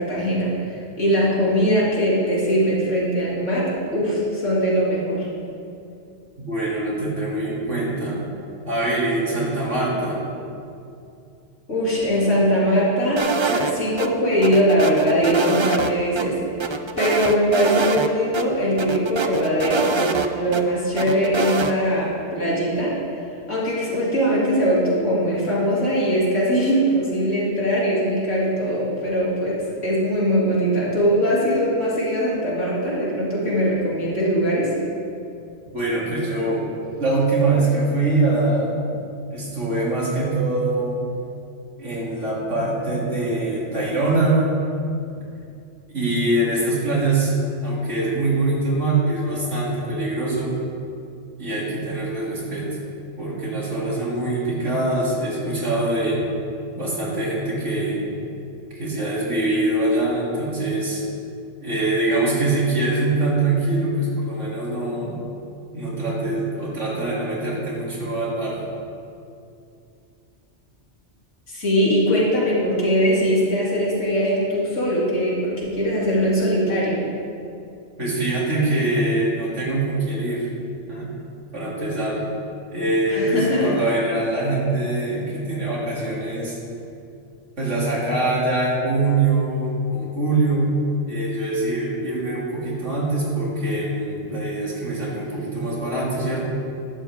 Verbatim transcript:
Cartagena. Y las comidas que te sirven frente al mar, uff, son de lo mejor. Bueno, lo tendré muy en cuenta. A ver, y en Santa Marta. Uff, en Santa Marta sí poco he ido, la verdad, he ido un par de veces. Pero me parece muy bonito el típico rodadero. Lo más chévere es la playita. Aunque es- últimamente se ha vuelto como muy famosa y es casi imposible entrar y es muy caro todo. Pero pues es muy, muy bonita. ¿Tú has ido más seguido a Santa Marta? De pronto que me recomiendes lugares. Bueno, pues yo la última vez que fui a- estuve más que todo en la parte de Tayrona y en estas playas, aunque es muy bonito el mar, es bastante peligroso y hay que tenerle respeto porque las olas son muy picadas. He escuchado de bastante gente que, que se ha desvivido allá, entonces eh, digamos que si quieres un plan tranquilo, pues por lo menos no, no trates o trata de no meterte mucho al mar. Sí, y cuéntame por qué decidiste hacer este viaje tú solo, ¿qué, por qué quieres hacerlo en solitario? Pues fíjate que no tengo con quién ir, ¿ah? Para empezar. Eh, pues por lo general la gente que tiene vacaciones pues la saca ya en junio o en julio. Eh, yo decidí irme un poquito antes porque mm, la idea es que me salga un poquito más barato, ¿cierto?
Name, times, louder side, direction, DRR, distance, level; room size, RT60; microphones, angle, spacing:
voice 1, 0.0-5.3 11.7-16.4 17.0-23.0 23.5-29.6 29.8-34.7 71.5-77.0 83.1-83.8, equal, 90° left, -7 dB, 3.3 m, -21 dB
voice 2, 6.4-8.2 8.7-10.2 35.7-36.6 37.0-39.0 39.3-41.0 41.8-44.5 45.9-47.3 47.6-50.6 51.4-52.8 53.2-56.2 56.7-58.0 58.8-61.0 61.6-65.2 65.7-68.6 78.0-80.5 80.9-81.2 81.5-82.2 82.7-86.6 87.6-90.8 91.1-96.4, right 2 dB, 85° right, -6 dB, 3.4 m, -23 dB
sound 1, 13.2-14.1 14.4-15.9 16.2-16.3 16.6-18.1 18.3-18.4 18.8-20.6 21.0-21.7, right 4 dB, 40° right, 0.4 m, -25 dB
12.5 x 11.5 x 3.7 m, 2.6 s
omnidirectional pair, 1.2 m